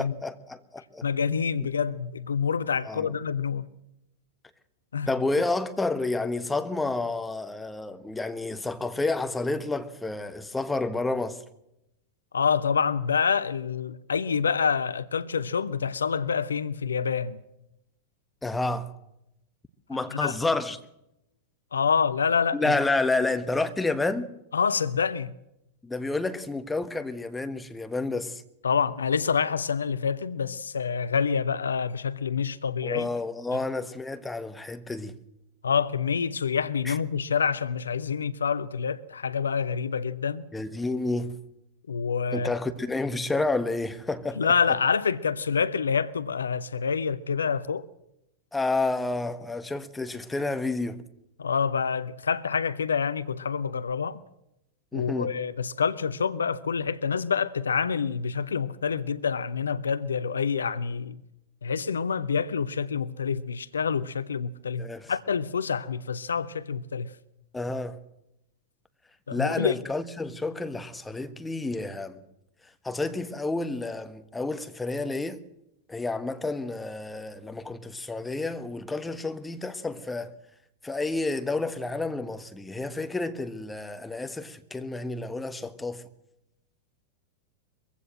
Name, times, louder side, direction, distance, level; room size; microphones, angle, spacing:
voice 1, 0.0-1.0 2.8-3.1 5.1-11.4 18.4-18.9 19.9-20.8 22.5-24.3 25.8-28.4 32.8-35.2 36.8-37.0 40.5-41.4 42.3-44.5 48.5-51.0 54.9-55.3 64.8-65.1 67.5-68.0 69.3-72.2 72.8-75.4 75.9-80.3 80.8-86.1, left 2 dB, 10° left, 1.4 m, -30 dB
voice 2, 1.0-3.7 4.9-5.1 12.3-17.4 20.1-20.3 21.7-22.7 24.5-25.3 28.6-33.1 35.6-40.4 41.9-42.5 44.4-47.8 51.4-54.2 54.9-61.2 61.6-67.1 69.3-69.7, left 6 dB, 70° left, 0.7 m, -27 dB
23.0 x 15.5 x 7.7 m
figure-of-eight pair, 90°, 0 cm